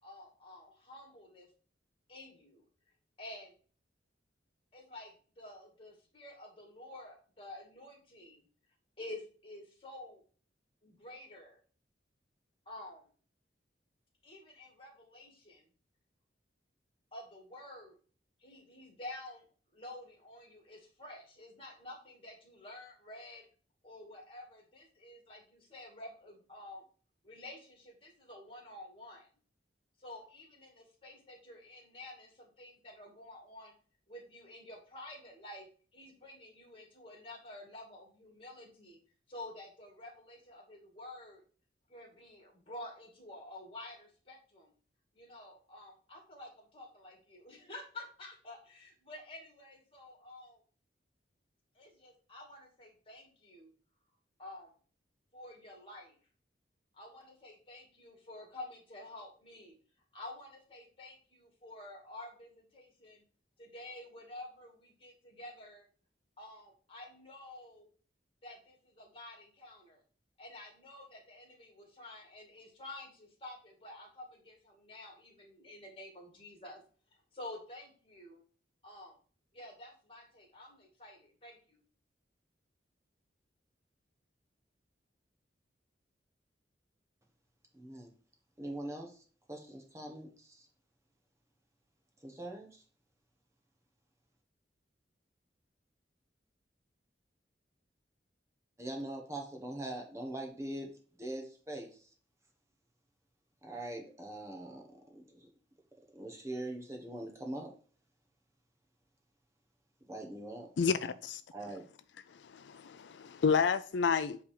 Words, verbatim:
uh, um, humbleness in you. And it's like the the spirit of the Lord, the anointing is is so greater. Um, even in revelation of the word, he he's downloading on you. It's fresh. It's not nothing that you learned, read, or whatever. This is, like you said, um, relationship. This is a one-on-one. So even in the space that you're in now, there's some things that are going on with you in your private life. He's bringing you into another level of humility so that the revelation of his word can be brought into a, a wider spectrum. You know, um, I feel like I'm talking like you. But anyway, so um, it's just, I want to say thank you um, for your life. I want to say thank you for coming to help me. I want to say thank you for our visitation today. Whenever we get together, um, I know that this is a God encounter. And I know that the enemy was trying and is trying to stop it, but I come against him now, even in the name of Jesus. So thank you. Um, yeah, that's my take. I'm excited. Thank you. Amen. Anyone else? Questions, comments, concerns? Y'all know Apostle don't have don't like dead dead space. All right, um, LaShira, you said you wanted to come up. Inviting you up. Yes. All right. Last night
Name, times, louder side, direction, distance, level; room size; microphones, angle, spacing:
voice 1, 0.0-1.5 2.1-2.6 3.2-3.6 4.7-8.5 9.0-10.2 10.8-11.6 12.7-13.0 14.2-15.7 17.1-18.0 18.4-19.4 19.7-23.4 23.8-26.8 27.2-29.3 30.0-33.7 34.1-35.7 35.9-39.0 39.3-41.4 41.9-44.7 45.1-50.6 51.7-53.7 54.4-54.7 55.3-56.1 57.0-59.7 60.1-63.2 63.6-65.8 66.4-67.9 68.4-70.0 70.4-76.8 77.3-78.4 78.8-79.2 79.5-81.8, left 1 dB, 30° left, 2.2 m, -50 dB
voice 2, 87.7-88.1 88.6-89.2 89.5-90.7 92.2-92.8 98.8-102.1 103.6-105.4 106.1-107.7 110.1-110.7 111.5-111.8, right 1 dB, 15° right, 1.2 m, -42 dB
voice 3, 110.8-111.4 112.3-114.4, left 5 dB, 80° left, 0.4 m, -30 dB
8.3 x 3.4 x 4.9 m
head